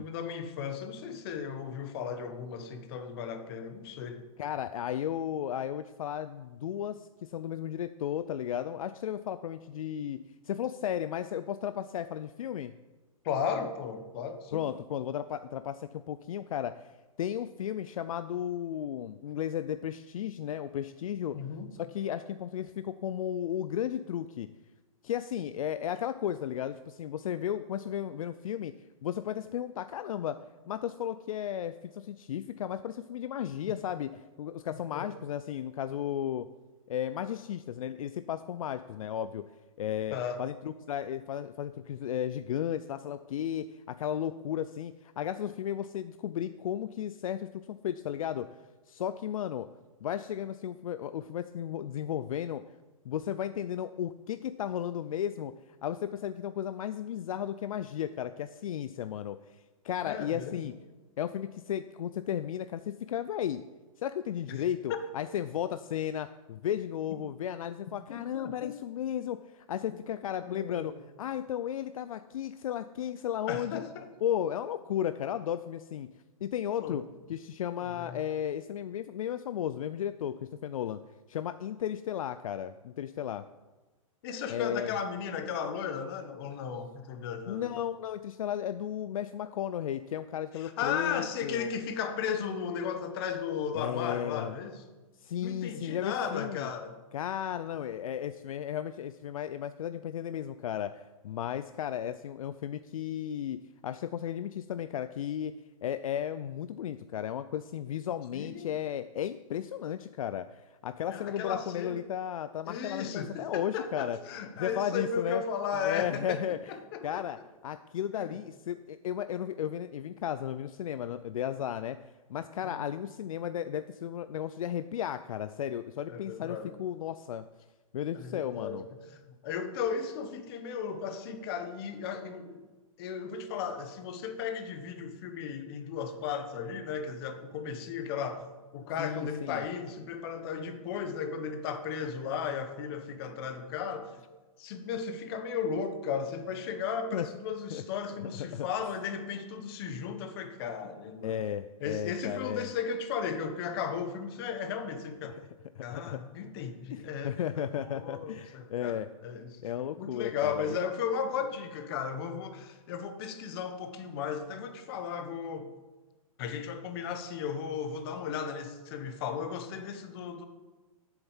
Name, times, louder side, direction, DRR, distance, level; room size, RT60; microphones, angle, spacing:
voice 1, 0.0-4.2 13.2-14.6 21.3-21.7 34.9-35.1 40.1-40.4 60.0-60.6 68.1-68.8 70.4-71.0 73.5-74.1 76.8-77.0 77.7-78.2 84.2-87.7 90.6-94.8 95.4-96.9 108.3-108.8 111.1-112.0 112.7-116.4 116.7-117.2 118.1-118.3 122.6-122.9 126.1-126.8 128.1-128.8 129.1-132.6 133.0-138.5 138.7-144.1 144.6-151.4 151.8-155.4 155.8-159.6 160.0-165.7 166.4-170.4, left 7 dB, 45° left, 8 dB, 1.3 m, -35 dB
voice 2, 4.4-10.2 10.4-12.7 14.5-16.9 17.2-21.3 21.7-24.5 25.0-28.7 29.0-30.4 30.7-34.1 34.4-36.5 36.9-39.4 39.8-48.5 48.9-49.7 50.0-52.6 53.1-55.5 55.8-59.4 59.8-60.7 61.2-63.6 64.0-70.9 71.2-73.8 74.2-76.1 76.4-77.0 77.3-81.0 81.3-83.4 84.5-84.9 87.5-91.7 93.7-94.5 95.2-96.7 97.1-103.6 103.8-105.5 105.8-114.2 114.6-115.4 115.7-116.7 117.0-117.4 117.6-122.0 122.3-127.4 127.9-128.8 139.0-139.6 147.1-147.3 147.7-147.8 148.5-148.7 151.2-152.7 155.8-156.2 156.9-159.1 159.6-160.8, left 10 dB, 70° left, 12 dB, 0.5 m, -34 dB
8.0 x 7.1 x 7.2 m, 1.2 s
hypercardioid pair, 145°, 18 cm